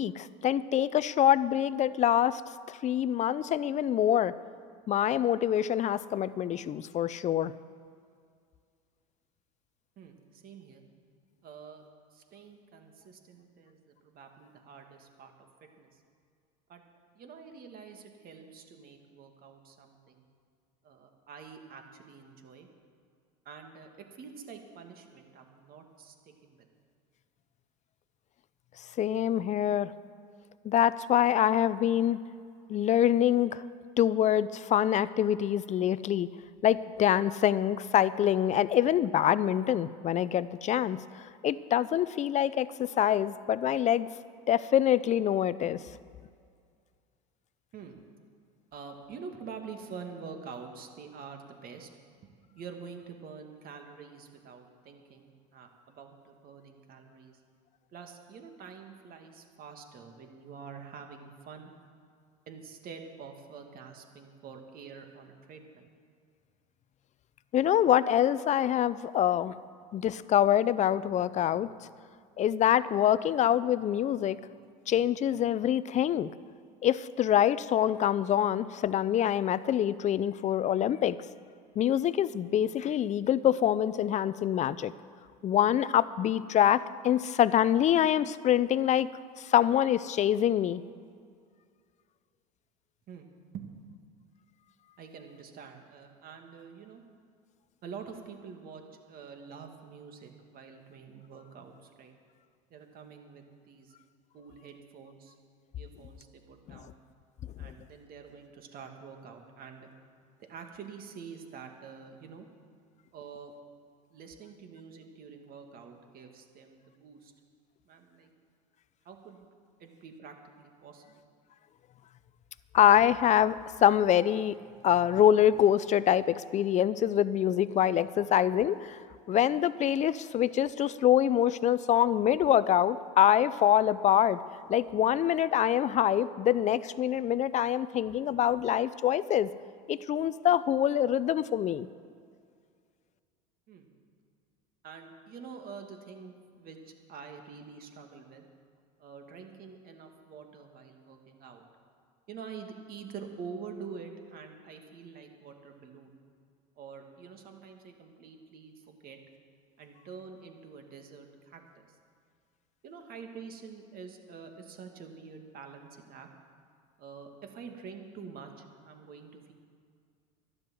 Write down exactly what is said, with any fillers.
weeks, then take a short break that lasts three months and even more. My motivation has commitment issues for sure. Hmm, same here. Uh, staying consistent is probably the hardest part of fitness. But you know, I realize it helps to make workout something uh, I actually enjoy, and uh, it feels like punishment. I'm not sticking with it. Same here. That's why I have been learning towards fun activities lately, like dancing, cycling, and even badminton when I get the chance. It doesn't feel like exercise, but my legs definitely know it is. Hmm. Uh, you know, probably fun workouts. They are the best. You're going to burn calories without thinking uh, about uh, burning calories. Plus, you know, time flies faster when you are having fun instead of uh, gasping for air on a treadmill. You know what else I have uh, discovered about workouts is that working out with music changes everything. If the right song comes on, suddenly I am athlete training for Olympics. Music is basically legal performance enhancing magic. One upbeat track, and suddenly I am sprinting like someone is chasing me. Hmm. I can understand. Uh, and, uh, you know, a lot of people watch uh, love music while doing workouts, right? They're coming with these cool headphones, earphones they put down, and then they're going to start workout. And they actually says that, uh, you know, uh, listening to music during workout gives them the boost. Man, like, how could it be practically possible? I have some very uh, roller coaster type experiences with music while exercising. When the playlist switches to slow emotional song mid workout, I fall apart. Like one minute I am hyped, the next minute minute I am thinking about life choices. It ruins the whole rhythm for me. Hmm. And you know, uh, the thing which I really struggle with, uh, drinking enough water while working out. You know, I either overdo it and I feel like water balloon, or you know, sometimes I completely forget and turn into a desert cactus. You know, hydration is uh, is such a weird balancing act. Uh, if I drink too much, I'm going to feel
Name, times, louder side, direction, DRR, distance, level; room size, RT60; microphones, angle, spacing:
voice 1, 0.0-2.4 2.7-4.4 4.9-7.5 29.0-29.9 30.6-32.2 32.7-33.6 34.0-36.3 36.6-44.1 44.5-45.8 67.5-69.5 69.9-71.7 72.4-74.4 74.9-76.3 76.8-81.2 81.8-84.9 85.4-89.1 89.4-90.8 106.7-106.8 122.7-124.6 124.8-129.0 129.3-134.4 134.7-139.5 139.9-141.9, left 10 dB, 35° left, 17 dB, 0.6 m, -25 dB
voice 2, 10.0-10.8 11.4-11.8 12.1-16.0 16.7-16.8 17.2-20.3 20.8-22.7 23.5-26.2 26.4-26.7 47.7-48.0 48.7-51.9 52.5-57.4 57.9-61.7 62.5-65.9 93.1-93.3 93.5-93.7 95.0-97.0 97.8-98.8 99.1-102.1 102.7-104.0 104.3-105.4 105.8-107.0 107.6-109.9 110.4-112.5 113.1-113.5 114.1-117.3 117.9-118.3 119.0-119.5 119.8-121.2 143.7-143.9 144.8-148.5 149.0-151.6 152.3-156.2 156.8-159.2 159.8-162.0 162.8-166.3 167.0-169.5, right 6 dB, 45° right, 4 dB, 2.2 m, -47 dB
12.0 x 11.5 x 7.7 m, 2.2 s
hypercardioid pair, 90°, 20 cm